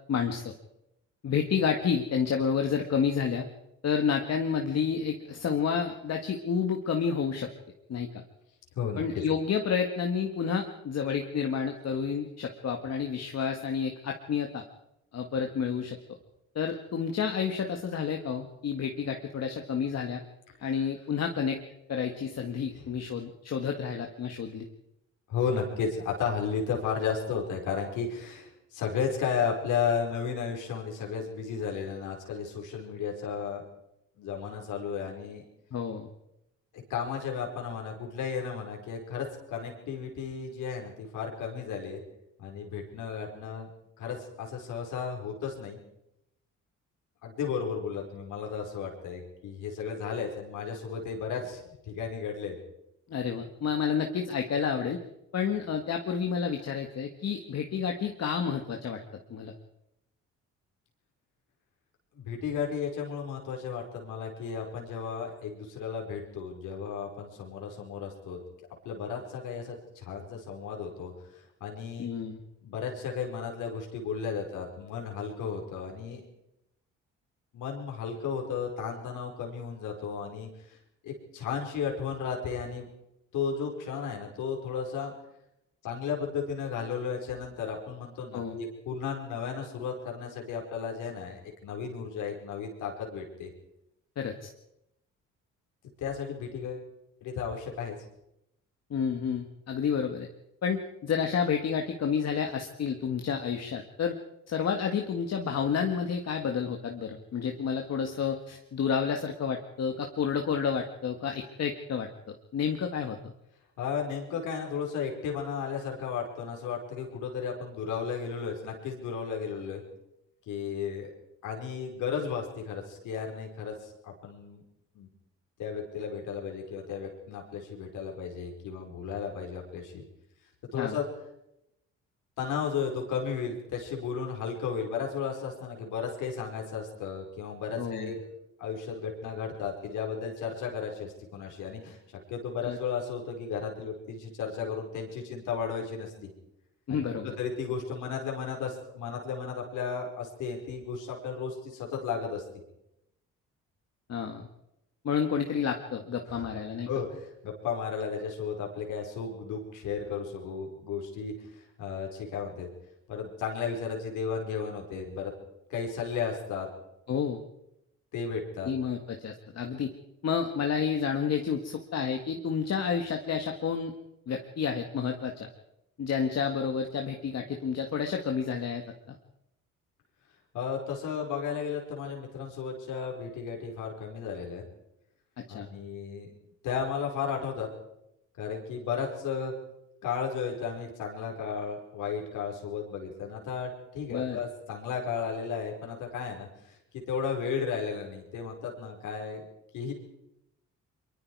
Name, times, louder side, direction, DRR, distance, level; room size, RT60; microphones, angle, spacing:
voice 1, 0.1-0.5 1.2-3.5 3.8-7.5 7.9-8.2 9.0-14.6 15.1-16.0 16.6-20.2 20.6-21.6 21.9-24.7 35.7-36.1 53.1-55.0 55.3-59.0 59.3-59.5 72.0-72.4 88.3-88.6 94.2-94.5 98.9-100.3 100.6-104.2 104.5-113.3 130.7-131.0 137.8-138.1 142.6-142.8 146.9-147.3 154.1-154.5 155.0-156.9 167.1-167.4 168.6-169.9 170.2-173.9 174.3-175.5 176.0-179.2 185.5-185.7 194.1-194.4, left 7 dB, 55° left, 3 dB, 1.9 m, -30 dB
voice 2, 8.8-9.2 25.3-33.6 34.2-35.4 36.9-42.0 42.4-45.8 47.2-52.6 62.1-68.4 68.8-72.1 72.6-76.2 77.5-80.8 81.0-82.9 83.3-85.1 85.8-93.5 96.0-96.9 97.2-98.0 113.8-119.8 120.5-121.1 121.4-124.6 124.9-125.1 125.6-130.0 130.7-131.1 132.4-138.3 138.6-142.0 142.3-146.3 146.9-152.4 156.3-156.4 156.9-162.7 163.1-165.3 165.7-166.7 168.1-168.7 180.5-184.6 185.5-186.3 186.6-187.7 188.4-189.5 190.0-199.4 199.7-199.9, left 6 dB, 90° left, 1 dB, 5.0 m, -34 dB
23.5 x 23.0 x 4.8 m, 0.84 s
cardioid pair, 90°, 30 cm